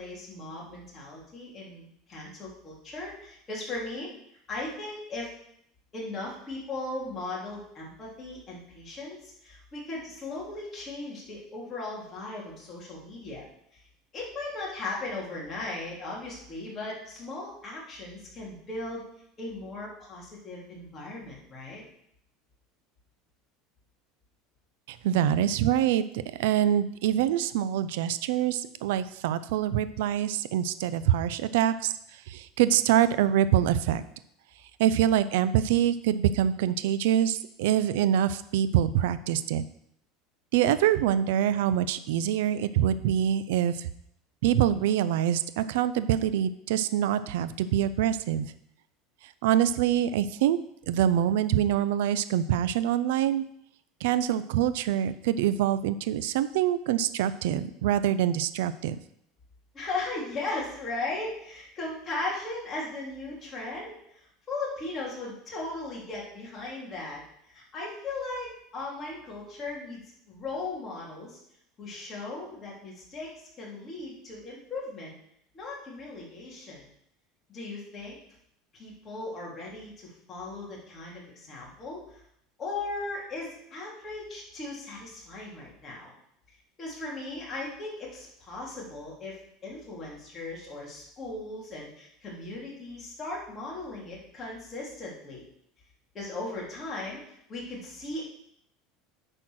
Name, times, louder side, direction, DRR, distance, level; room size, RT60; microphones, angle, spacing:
voice 1, 0.0-4.1 4.5-5.3 5.9-13.4 13.7-13.8 14.1-19.0 19.4-21.8 59.7-70.0 70.3-71.4 71.8-75.1 75.5-76.8 77.5-78.2 78.7-82.2 82.6-86.1 86.8-95.5 96.1-98.2, left 2 dB, 25° left, -5 dB, 3.4 m, -37 dB
voice 2, 24.9-34.1 34.8-39.6 40.5-43.9 44.4-48.5 49.2-50.6 50.9-53.4 54.0-59.0, right 10 dB, 80° right, 14 dB, 0.5 m, -25 dB
9.9 x 4.5 x 6.3 m, 0.72 s
supercardioid pair, 145°, 0 cm